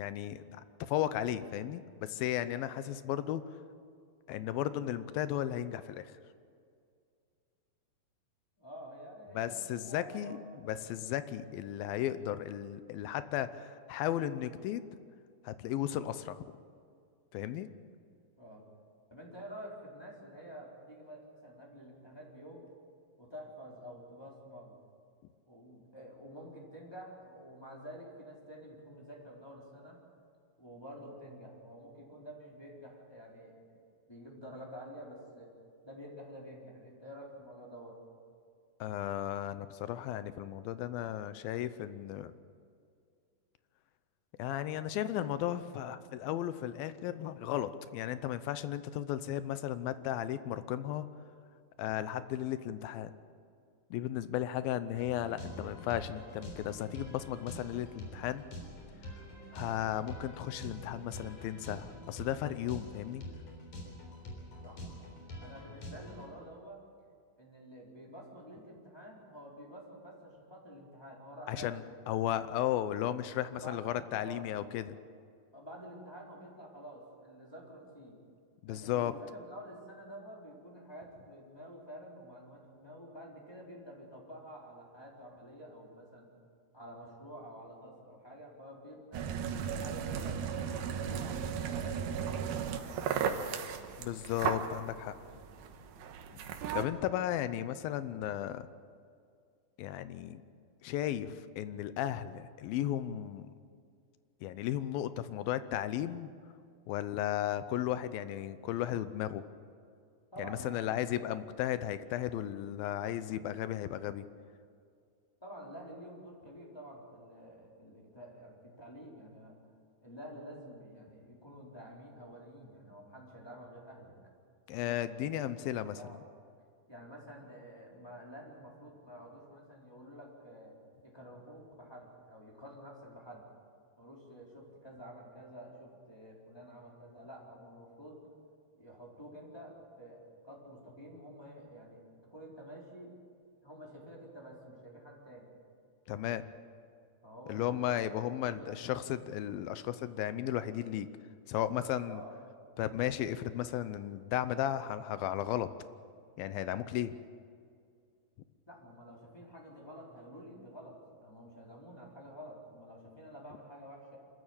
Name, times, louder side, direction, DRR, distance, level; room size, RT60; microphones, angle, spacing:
voice 1, 0.0-3.4 4.3-6.1 9.4-14.8 15.4-16.4 17.3-17.7 38.8-42.3 44.4-51.1 51.8-53.1 53.9-58.4 59.5-63.2 71.5-75.0 78.6-79.1 94.0-95.1 96.7-98.7 99.8-100.4 100.8-103.5 104.4-106.3 106.9-109.4 110.4-114.3 124.7-126.0 146.1-146.5 147.5-151.1 151.5-152.2 152.8-155.7 156.4-157.1, left 12 dB, 85° left, 13 dB, 2.6 m, -35 dB
voice 2, 8.6-10.4 10.7-10.9 18.4-18.6 19.1-22.6 23.2-24.8 25.5-30.0 30.6-33.8 34.1-35.5 35.8-38.0 64.6-64.8 65.4-66.8 67.4-72.3 73.5-74.5 75.5-78.2 78.7-86.3 86.7-89.3 89.6-93.6 110.3-111.2 115.4-119.5 120.0-124.1 124.8-125.3 125.9-126.2 126.9-130.8 131.0-133.5 134.0-138.2 138.7-143.1 143.6-145.5 147.2-148.1 148.4-149.0 152.0-152.4 158.7-164.2, equal, 5° left, -3 dB, 3.6 m, -49 dB
sound 1, 54.9-66.3, left 1 dB, 55° left, 5.2 m, -46 dB
sound 2, 89.1-96.9, right 7 dB, 85° right, 3.1 m, -36 dB
25.0 x 14.0 x 8.8 m, 2.3 s
omnidirectional pair, 4.2 m